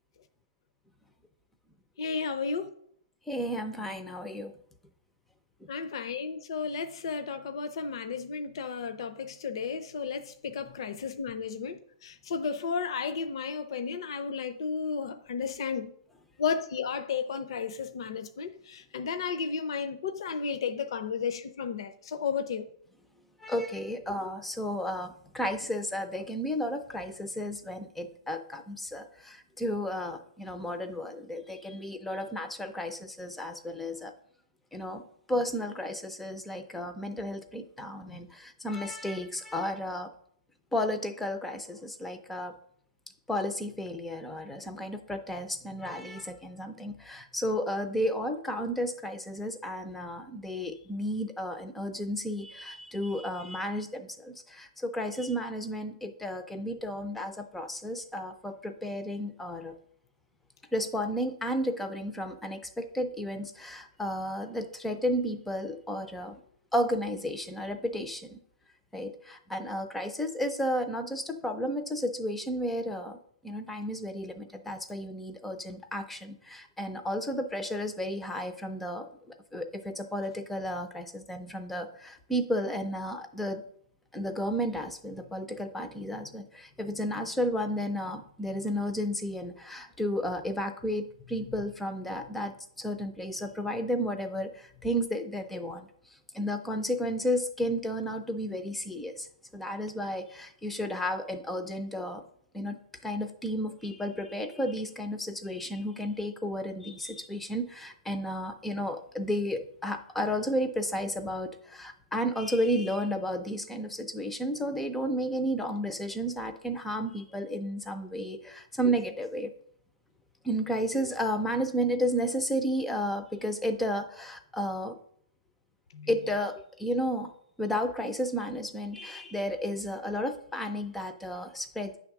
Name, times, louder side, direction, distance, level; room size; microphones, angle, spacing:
voice 1, 2.0-2.7 5.7-15.9 16.4-22.7 125.9-126.1, left 5 dB, 50° left, 0.6 m, -33 dB
voice 2, 3.3-4.5 23.4-34.1 34.7-35.0 35.3-40.1 40.7-42.5 43.3-59.7 60.7-66.4 66.7-68.4 68.9-73.2 73.4-83.6 84.1-95.9 96.3-99.3 99.5-102.2 102.5-102.8 103.0-119.5 120.4-125.0 126.1-127.3 127.6-131.9, equal, 5° left, 0.4 m, -32 dB
9.4 x 3.6 x 5.9 m
hypercardioid pair, 175°, 3 cm